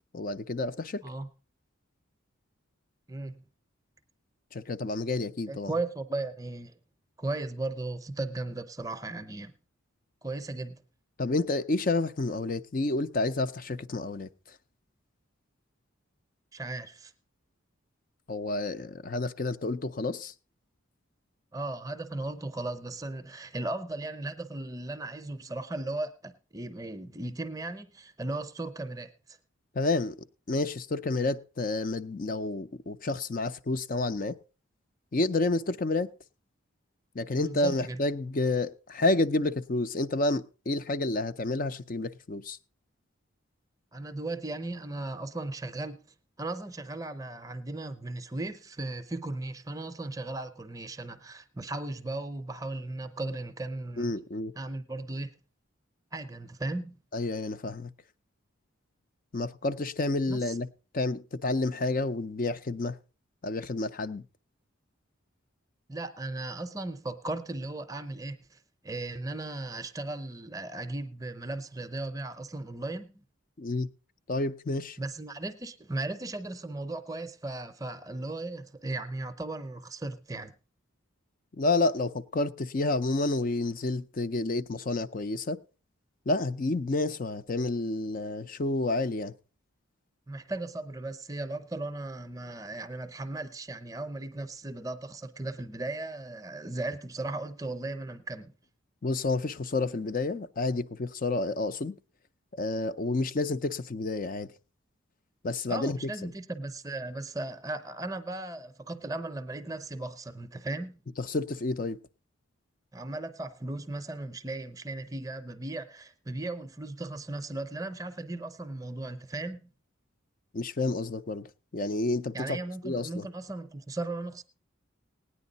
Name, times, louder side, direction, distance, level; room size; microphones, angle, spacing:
voice 1, 0.1-1.0 4.5-5.7 11.2-14.3 18.3-20.3 29.7-34.4 35.1-36.1 37.1-42.6 54.0-54.5 57.1-57.9 59.3-60.7 60.9-63.0 63.4-64.2 73.6-73.9 74.3-75.0 81.5-85.6 86.3-89.3 99.0-101.9 102.5-104.5 105.4-106.3 111.2-112.0 120.5-121.5 121.7-122.6 122.8-123.3, left 2 dB, 40° left, 0.5 m, -30 dB
voice 2, 5.5-6.7 7.2-9.5 10.2-10.8 16.5-17.1 21.5-29.4 37.3-38.0 43.9-46.0 46.4-54.1 54.6-55.3 56.1-57.0 60.3-60.6 65.9-73.2 75.0-80.5 90.3-98.5 105.7-111.0 112.9-119.7 122.3-124.4, right 2 dB, 15° right, 0.6 m, -36 dB
17.5 x 9.8 x 4.0 m
head